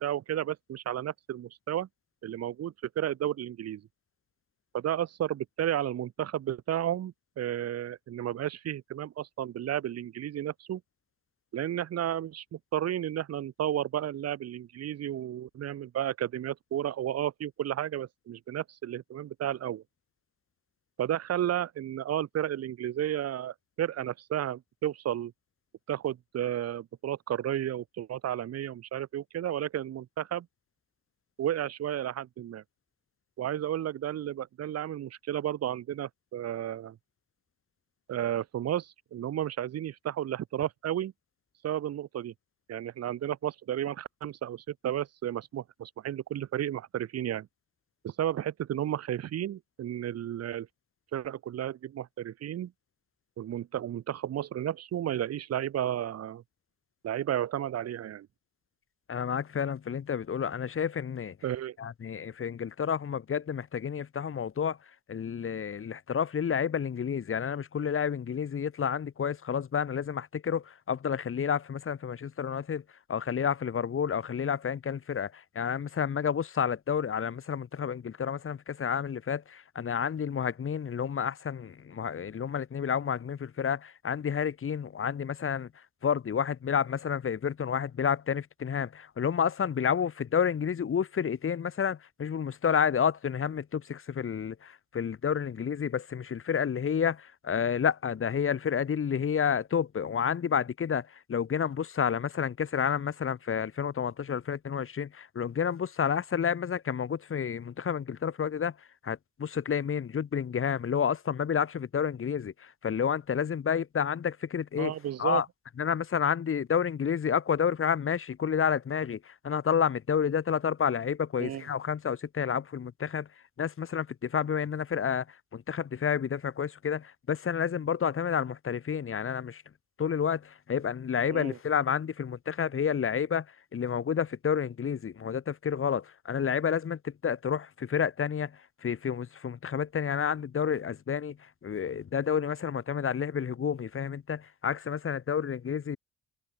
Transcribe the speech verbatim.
وبتاع وكده، بس مش على نفس المستوى اللي موجود في فرق الدوري الانجليزي. فده اثر بالتالي على المنتخب بتاعهم، آه ان ما بقاش فيه اهتمام اصلا باللاعب الانجليزي نفسه، لان احنا مش مضطرين ان احنا نطور بقى اللاعب الانجليزي ونعمل بقى اكاديميات كوره او اه فيه وكل حاجه، بس مش بنفس الاهتمام بتاع الاول. فده خلى ان اه الفرق الانجليزيه فرقه نفسها بتوصل وبتاخد آه، بطولات قاريه وبطولات عالميه ومش عارف ايه وكده، ولكن المنتخب وقع شويه الى حد ما. وعايز اقول لك ده اللي ب- ده اللي عامل مشكله برضو عندنا في آه، آه، في مصر، ان هم مش عايزين يفتحوا الاحتراف قوي بسبب النقطه دي. يعني احنا عندنا في مصر تقريبا خمسه او سته بس مسموح مسموحين لكل فريق محترفين، يعني بسبب حته ان هم خايفين ان ال- الفرقه كلها تجيب محترفين، والمنت- ومنتخب مصر نفسه ما يلاقيش لعيبه لعيبه يعتمد عليها يعني. انا معاك فعلا في اللي انت بتقوله. انا شايف ان آه، يعني في انجلترا هم بجد محتاجين يفتحوا موضوع ال... الاحتراف للاعيبه الانجليزي. يعني انا مش كل لاعب انجليزي يطلع عندي كويس خلاص بقى انا لازم احتكره، افضل اخليه يلعب في مثلا في مانشستر يونايتد، او اخليه يلعب في ليفربول، او اخليه يلعب في ايا كان الفرقه. يعني انا مثلا لما اجي ابص على الدوري، على مثلا منتخب انجلترا مثلا في كاس العالم اللي فات، انا عندي المهاجمين اللي هم احسن مه... اللي هم الاثنين بيلعبوا مهاجمين في الفرقه. عندي هاري كين، وعندي مثلا فاردي، واحد بيلعب مثلا في ايفرتون، واحد بيلعب تاني في توتنهام، اللي هم اصلا بيلعبوا في الدوري الانجليزي وفي فرقتين مثلا مش بالمستوى العادي. اه توتنهام من التوب ستة في ال... في الدوري الانجليزي، بس مش الفرقه اللي هي آه لا ده هي الفرقه دي اللي هي توب. وعندي بعد كده لو جينا نبص على مثلا كاس العالم مثلا في ألفين وتمنتاشر ألفين واتنين وعشرين، لو جينا نبص على احسن لاعب مثلا كان موجود في منتخب انجلترا في الوقت ده، هتبص تلاقي مين؟ جود بلينجهام، اللي هو اصلا ما بيلعبش في الدوري الانجليزي. فاللي هو انت لازم بقى يبدا عندك فكره ايه، اه اه بالظبط. ان انا مثلا عندي دوري انجليزي اقوى دوري في العالم، ماشي كل ده على دماغي. انا هطلع من الدوري ده ثلاث اربع لعيبه كويسين مم. او خمسه او سته يلعبوا في المنتخب، ناس مثلا في الدفاع بما ان انا فرقه منتخب دفاعي بيدافع كويس وكده. بس انا لازم برضه اعتمد على المحترفين. يعني انا مش طول الوقت هيبقى اللعيبه اللي مم. بتلعب عندي في المنتخب هي اللعيبه اللي موجوده في الدوري الانجليزي. ما هو ده تفكير غلط. انا اللعيبه لازم تبدا تروح في فرق تانية، في في مس- في منتخبات تانية. يعني انا عندي الدوري الاسباني، ده دوري مثلا معتمد على اللعب الهجومي، فاهم انت؟ عكس مثلا الدوري الانجليزي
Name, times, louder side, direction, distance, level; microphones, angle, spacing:
voice 1, 0.0-1.9 2.2-3.8 4.7-10.8 11.5-19.8 21.0-25.3 25.9-30.5 31.4-32.6 33.4-37.0 38.1-41.1 41.6-42.3 42.7-47.5 48.0-50.7 51.1-52.7 53.4-56.4 57.0-58.3 61.4-61.7 114.8-115.4 121.4-121.6 131.3-131.6, right 11 dB, 55° right, 0.9 m, -32 dB
voice 2, 59.1-61.4 61.8-64.8 65.1-72.8 73.1-85.7 86.0-108.7 109.0-114.9 115.2-115.5 115.8-123.3 123.6-125.2 125.5-129.6 130.0-133.5 133.7-138.5 138.8-141.4 141.6-146.0, left 7 dB, 45° left, 2.0 m, -30 dB
cardioid pair, 90°, 30 cm